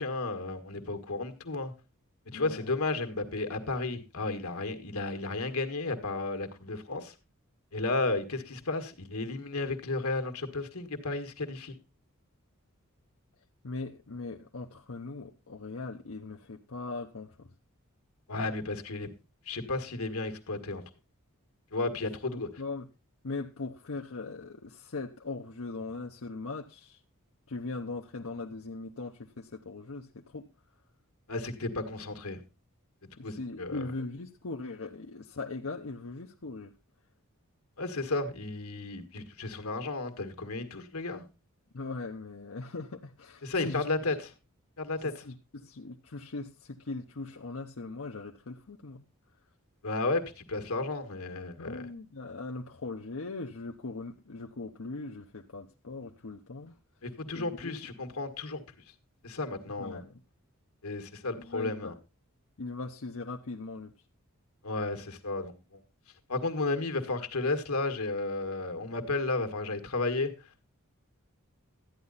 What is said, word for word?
hein, euh, on n'est pas au courant de tout, hein. Mais tu vois, c'est dommage, Mbappé, à Paris, ah, il a rien, il a, il a rien gagné à part euh, la Coupe de France. Et là, euh, qu'est-ce qui se passe? Il est éliminé avec le Real en Champions League et Paris se qualifie. Mais, mais entre nous, au Real, il ne fait pas grand-chose. Ouais, mais parce que est... je sais pas s'il est bien exploité entre. Tu vois, puis il y a trop de. Non, mais pour faire euh, sept hors-jeu dans un seul match, tu viens d'entrer dans la deuxième mi-temps, tu fais sept hors-jeu, c'est trop. Ah, c'est que t'es pas concentré. C'est tout. C'est- C'est Il que- veut juste courir. Ça égale, il veut juste courir. Ouais, c'est ça. Il... il touchait son argent, hein. T'as vu combien il touche, le gars? Ouais, mais C'est ça, il si perd je, de la tête. Il perd de la tête. si je si je touchais ce qu'il touche en un seul mois, j'arrêterais le foot, moi. Bah ouais, puis tu places l'argent. Mais euh, Ouais, un projet, je cours, je cours plus, je fais pas de sport tout le temps. mais il faut toujours plus, tu comprends? Toujours plus. C'est ça maintenant. Ouais, Et c'est ça le là, il problème, hein. va, il va s'user rapidement le pied. Ouais, c'est ça. Donc, bon. Par contre, mon ami, il va falloir que je te laisse là. J'ai, euh, on m'appelle là, va falloir que j'aille travailler.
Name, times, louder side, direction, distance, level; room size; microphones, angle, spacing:
voice 1, 0.0-1.7 2.3-7.1 7.7-11.7 18.3-19.1 19.4-20.8 21.7-22.5 31.3-32.4 33.2-33.8 37.8-41.3 43.4-44.3 44.8-45.3 49.8-51.9 57.0-58.6 59.2-60.0 60.8-61.9 64.6-65.8 66.3-70.3, left 3 dB, 85° left, 1.6 m, -33 dB
voice 2, 2.3-2.8 13.6-17.5 22.6-22.9 23.2-27.0 27.5-30.5 33.2-36.7 41.7-43.8 45.2-49.0 51.6-56.7 57.3-57.7 59.8-60.2 61.4-61.9 62.6-63.9, left 3 dB, 65° left, 0.9 m, -40 dB
13.0 x 9.7 x 4.1 m
head